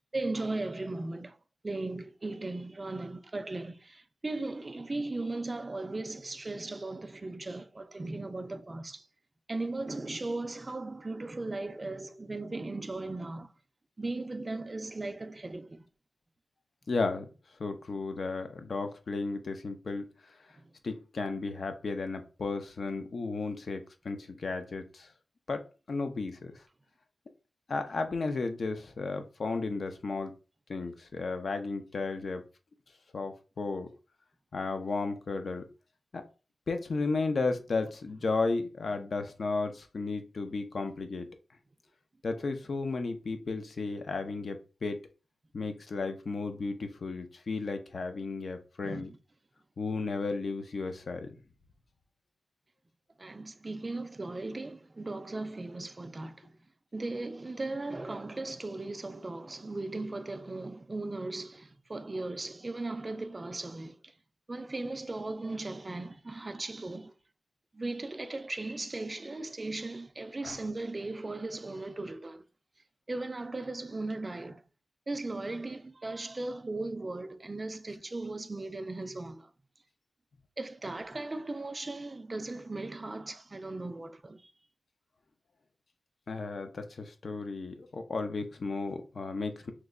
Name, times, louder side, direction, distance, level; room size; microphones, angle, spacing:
voice 1, 0.1-1.4 1.6-9.1 9.5-13.5 14.0-15.8 20.6-20.7 48.8-49.2 53.2-56.5 56.9-64.1 64.5-67.1 67.7-72.4 73.1-74.6 75.1-79.5 80.6-84.5, right 2 dB, 30° right, 0.3 m, -37 dB
voice 2, 16.9-17.3 17.6-20.4 20.8-25.1 25.5-25.6 25.9-26.6 27.7-30.3 30.7-32.4 33.1-33.9 34.5-35.6 36.1-36.2 36.7-41.3 42.2-45.0 45.5-49.1 49.8-51.4 70.4-70.6 86.3-89.7, left 3 dB, 60° left, 0.5 m, -34 dB
3.0 x 2.2 x 3.6 m
wide cardioid pair, 115°, 0 cm